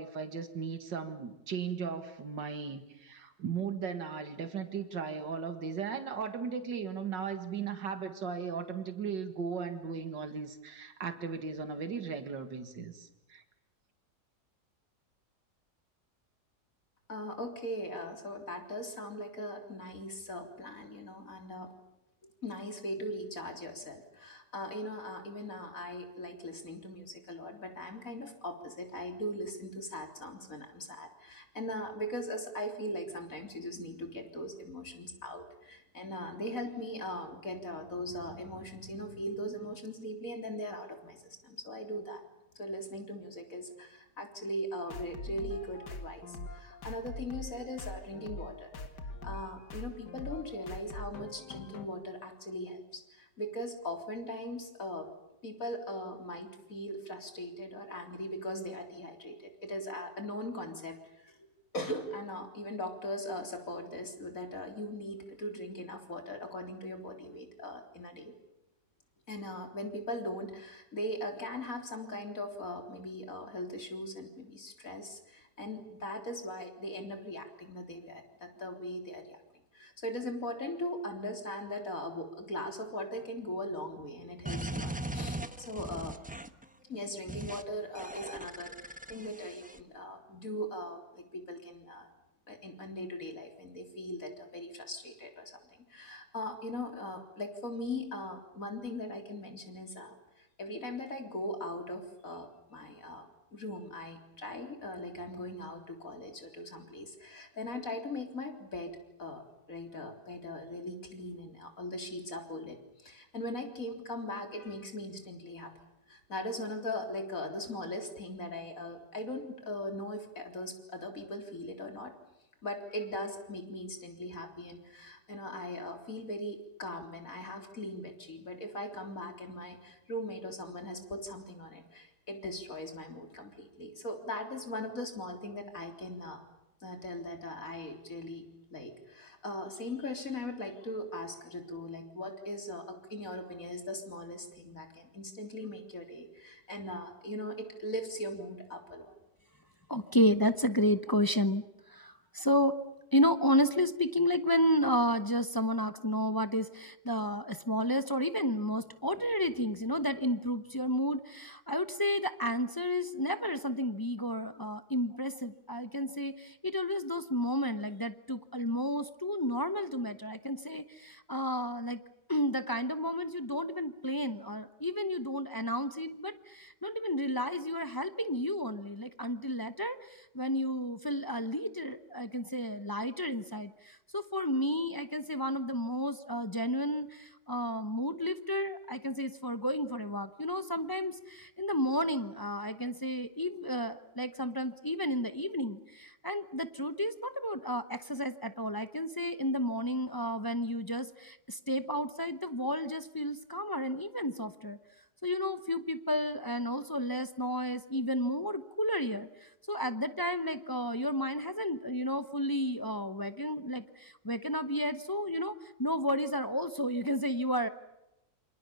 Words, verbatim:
if I just need some change of my mood, then I'll definitely try all of these. And automatically, you know, now it's been a habit, so I automatically go and doing all these activities on a very regular basis. Uh, okay, uh, so that does sound like a nice uh, plan, you know, and a nice way to recharge yourself. Uh, you know, uh, even uh, I like listening to music a lot, but I'm kind of opposite. I do listen to sad songs when I'm sad, and uh, because as I feel like sometimes you just need to get those emotions out, and uh, they help me uh, get uh, those uh, emotions, you know, feel those emotions deeply, and then they're out of my system. So I do that. So listening to music is actually a re- really good advice. Another thing you said is uh, drinking water. Uh, you know, people don't realize how much drinking water actually helps, because oftentimes uh, people uh, might feel frustrated or angry because they are dehydrated. It is a, a known concept, and uh, even doctors uh, support this, that uh, you need to drink enough water according to your body weight uh, in a day. And uh, when people don't, they uh, can have some kind of uh, maybe uh, health issues and maybe stress, and that is why they end up reacting the way they are, that the way they are reacting. So it is important to understand that uh, a wa- a glass of water can go a long way, and it helps a lot. So uh, yes, drinking water uh, is another thing that uh, you can uh, do. Uh, like people can. Uh, in one day-to-day life when they feel that uh, very frustrated or something, uh, you know uh, like for me, uh, one thing that I can mention is, uh, every time that I go out of uh, my uh, room, I try, uh, like I'm going out to college or to some place, then I try to make my bed, uh, right uh, bed uh, really clean, and uh, all the sheets are folded, and when I came come back, it makes me instantly happy. That is one of the, like uh, the smallest thing that i uh, I don't uh, know if others other people feel it or not, but it does make me instantly happy. And you know, I uh, feel very calm when I have clean bed sheet. But if I come back and my roommate or someone has put something on it, it destroys my mood completely. So that is one of the small thing that I can uh, uh, tell that uh, I really like. Uh, same question I would like to ask Ritu, like what is, uh, in your opinion, is the smallest thing that can instantly make your day, and uh, you know, it lifts your mood up a lot. Okay, that's a great question. So, you know, honestly speaking, like when uh, just someone asks, no, what is the smallest or even most ordinary things, you know, that improves your mood, I would say the answer is never something big or uh, impressive. I can say it always those moments like that took almost too normal to matter. I can say, uh, like the kind of moments you don't even plan or even you don't announce it, but don't even realize you are helping you only, like until later when you feel a little, I can say, lighter inside. So for me, I can say one of the most uh, genuine uh, mood lifter, I can say, is for going for a walk. You know, sometimes in the morning, uh, I can say, if, uh, like sometimes even in the evening. And the truth is not about uh, exercise at all. I can say in the morning, uh, when you just step outside, the world just feels calmer and even softer. So you know, few people and also less noise, even more cooler air. So at that time, like uh, your mind hasn't, you know, fully uh, waken like waken up yet. So you know, no worries are also, you can say, you are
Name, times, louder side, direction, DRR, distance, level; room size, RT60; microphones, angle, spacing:
voice 1, 0.0-13.4, right 6 dB, 80° right, 8 dB, 2.6 m, -37 dB
voice 2, 17.1-21.7 22.2-42.2 42.6-48.7 49.2-55.1 55.4-61.4 61.7-68.3 69.3-79.4 79.7-86.4 86.8-92.1 92.5-95.6 95.9-109.4 109.7-115.7 116.1-122.1 122.6-136.4 136.8-138.4 138.7-149.1, left 1 dB, 50° left, 5 dB, 4.2 m, -40 dB
sound 1, 44.9-51.9, left 2 dB, 70° left, 2.6 m, -43 dB
sound 2, 84.5-86.6 87.3-87.6 88.0-89.8, right 1 dB, 5° right, 1.0 m, -39 dB
voice 3, 149.9-151.6 151.9-152.8 153.1-172.0 172.3-204.8 205.2-217.7, equal, 20° left, 11 dB, 0.7 m, -32 dB
28.0 x 26.5 x 7.1 m, 0.90 s
omnidirectional pair, 1.9 m